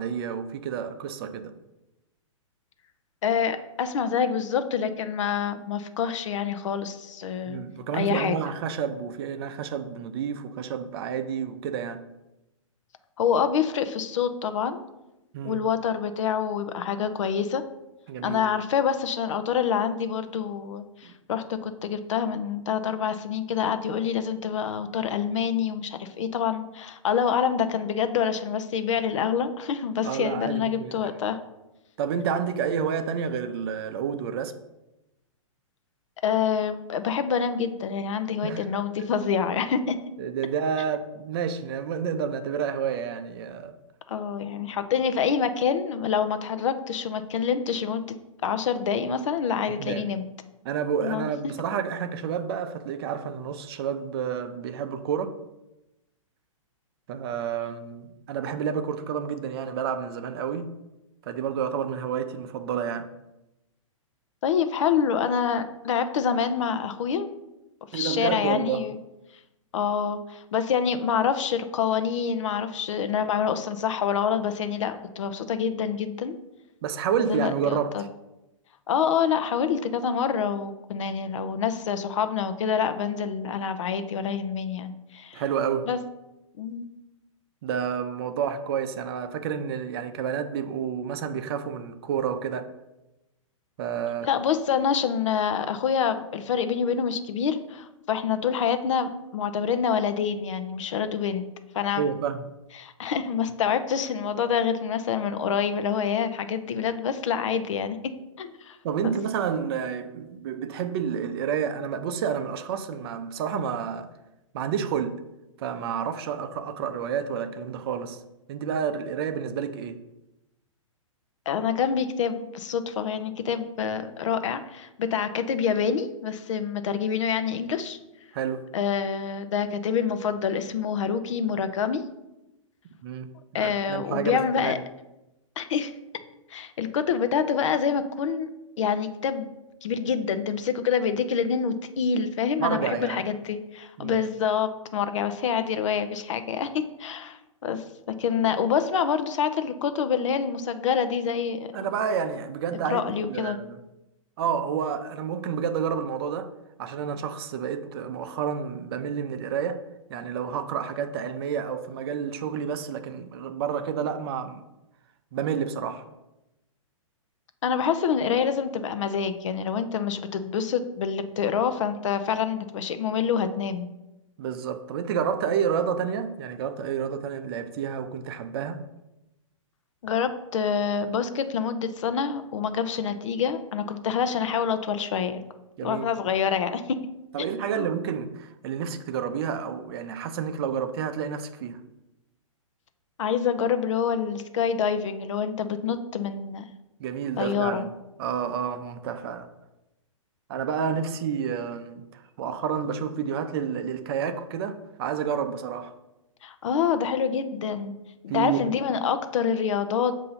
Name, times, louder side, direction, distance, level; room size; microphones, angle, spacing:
voice 1, 0.0-1.5 7.5-12.1 15.3-15.6 18.1-18.4 21.0-21.1 30.0-31.1 32.0-34.6 38.4-38.7 39.0-39.1 40.2-43.8 49.8-50.1 50.6-55.4 57.1-60.7 61.3-63.1 67.9-68.8 76.8-78.1 85.3-85.9 87.6-92.7 93.8-94.3 102.0-102.5 108.8-114.1 114.5-115.2 115.6-118.2 118.5-120.0 128.3-128.7 133.0-133.3 133.6-134.8 142.6-143.3 144.0-144.2 151.7-153.8 154.4-156.5 156.8-159.8 160.1-164.6 165.3-166.1 174.4-178.9 185.8-186.1 187.3-191.8 197.0-197.9 198.2-199.5 200.5-205.9 208.3-208.8, right 7 dB, 45° right, 0.5 m, -29 dB
voice 2, 3.2-7.6 7.9-8.4 13.2-14.8 15.4-17.6 18.2-31.4 36.2-40.0 44.1-48.2 48.4-50.3 51.0-51.2 64.4-67.3 67.9-68.9 69.7-76.4 77.2-78.0 78.9-85.4 85.9-86.0 86.6-86.9 94.2-101.4 101.7-102.1 102.8-108.0 108.4-108.8 109.0-109.1 121.5-128.0 128.7-132.0 133.5-134.8 135.6-135.9 136.5-138.5 138.8-139.5 139.8-151.9 152.9-153.6 167.6-173.9 180.0-185.4 185.8-187.0 187.8-187.9 193.2-196.7 197.4-197.9 206.4-207.9 208.2-210.2, left 7 dB, 65° left, 0.6 m, -26 dB
6.6 x 2.7 x 5.5 m
hypercardioid pair, 130°, 17 cm